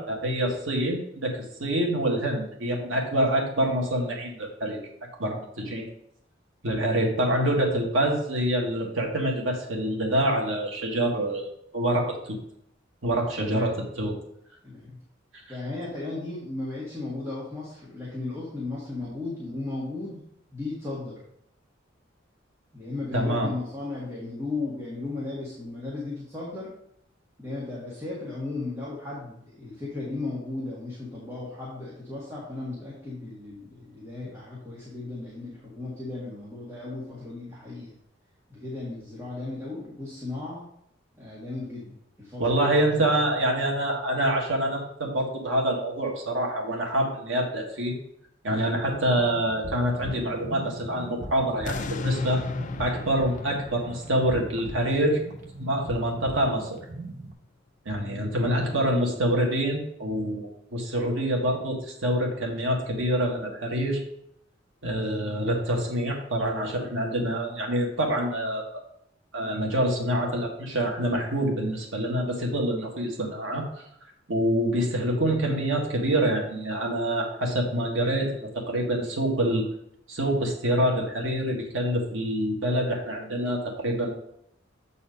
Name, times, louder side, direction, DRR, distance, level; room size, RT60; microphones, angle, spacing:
voice 1, 0.0-4.8 5.2-5.9 6.6-12.4 13.0-14.2 23.1-23.5 42.4-47.9 48.4-52.4 52.8-55.2 55.6-56.8 57.8-64.0 64.8-68.8 69.3-73.6 74.3-79.6 80.1-84.1, right 1 dB, 85° right, 0 dB, 1.6 m, -26 dB
voice 2, 13.4-13.8 14.6-15.0 15.5-20.2 20.5-21.2 22.7-26.7 27.4-37.9 38.5-40.7 41.2-42.7 58.4-58.6, left 2 dB, 15° right, -8 dB, 1.9 m, -35 dB
sound 1, 48.9-57.3, right 2 dB, 40° right, 1.0 m, -41 dB
sound 2, 51.6-56.8 57.2-57.3, left 3 dB, 40° left, 0.5 m, -36 dB
8.0 x 4.2 x 5.2 m, 0.74 s
head